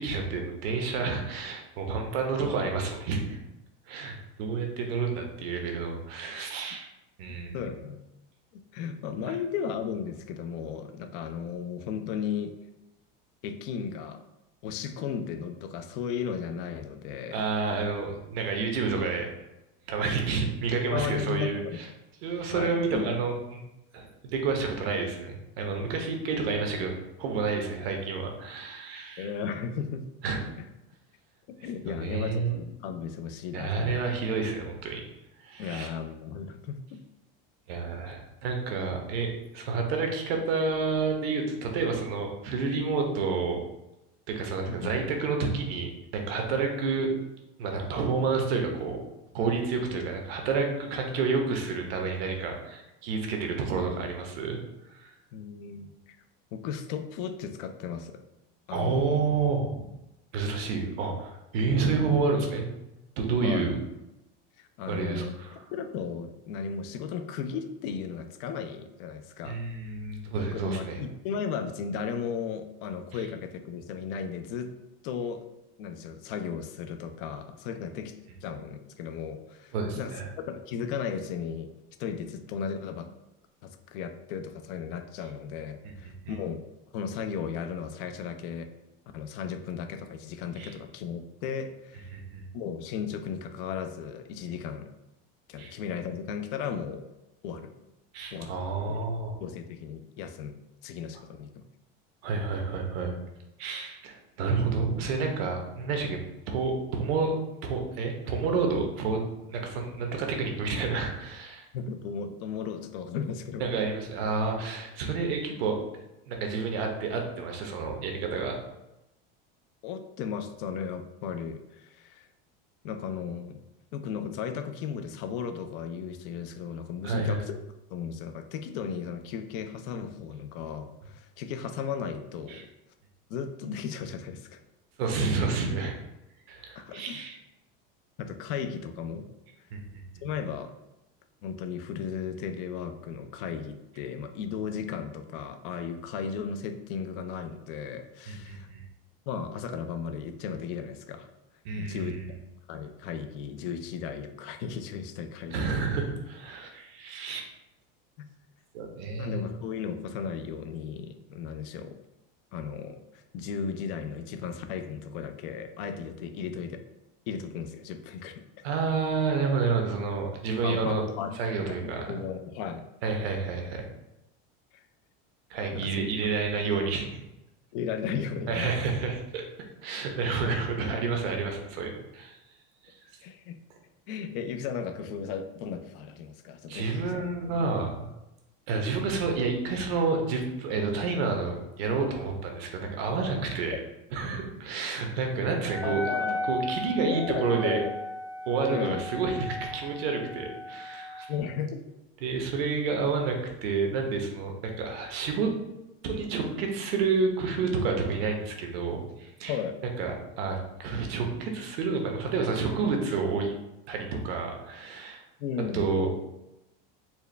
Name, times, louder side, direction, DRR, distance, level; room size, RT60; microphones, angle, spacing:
voice 1, 0.0-3.4 3.9-6.9 7.2-7.7 17.3-19.3 19.9-21.9 22.2-23.6 23.9-26.9 27.2-29.3 30.2-30.5 31.6-32.6 33.5-35.0 35.4-35.9 37.7-43.6 44.3-47.1 47.6-49.0 49.3-54.6 54.9-55.1 58.7-59.9 60.3-62.6 63.2-63.8 64.9-65.5 69.4-71.0 79.7-80.3 85.8-85.9 86.2-86.4 90.6-90.7 92.1-92.4 95.6-95.7 98.1-99.3 102.2-103.1 103.6-106.2 106.5-107.3 107.6-109.2 109.5-111.7 113.6-118.6 127.0-127.4 132.5-132.6 135.0-135.9 136.5-137.4 139.7-139.8 148.3-148.8 151.6-152.3 155.5-157.5 158.7-159.4 168.6-171.0 171.4-172.2 173.0-173.8 175.5-177.2 178.5-179.4 179.8-182.4 182.9-183.0 186.7-188.1 188.7-193.8 194.1-196.0 196.5-197.8 198.5-201.3 202.2-203.4 203.6-205.5 206.0-209.5 210.0-210.1 210.4-213.5 213.9-215.2 215.7-216.1, right 4 dB, 80° right, 3 dB, 0.9 m, -29 dB
voice 2, 7.5-8.0 8.5-12.5 13.4-14.2 14.6-17.5 20.9-21.8 22.5-23.0 29.2-30.1 30.6-30.7 31.6-34.0 35.6-37.0 44.7-44.8 55.3-56.2 56.5-58.2 58.7-59.2 61.1-61.2 63.4-63.7 64.6-69.6 70.4-74.7 75.0-75.4 75.8-81.7 82.0-83.1 83.6-86.6 86.9-88.7 89.1-92.1 92.5-94.9 95.5-97.1 97.4-97.7 98.3-98.5 98.9-99.0 99.4-100.6 100.8-101.6 111.7-113.7 119.8-122.3 122.8-123.6 123.9-127.6 127.9-132.7 133.3-134.6 136.8-137.2 138.2-139.3 140.2-140.7 141.4-148.7 149.3-151.3 151.8-152.4 152.7-155.9 158.2-158.3 159.2-162.0 162.5-166.8 167.3-168.6 170.6-171.4 171.7-172.8 175.7-176.1 177.7-178.8 180.3-180.4 183.2-183.6 184.1-187.3 195.8-196.4 197.1-197.9 198.7-199.0 201.3-201.8 209.5-209.8 215.4-215.9, left 7 dB, 65° left, 8 dB, 0.4 m, -35 dB
Wind instrument woodwind instrument, 195.6-201.4, left 1 dB, ahead, 0.6 m, -36 dB
4.4 x 2.2 x 3.2 m, 0.93 s
supercardioid pair, 145°, 30 cm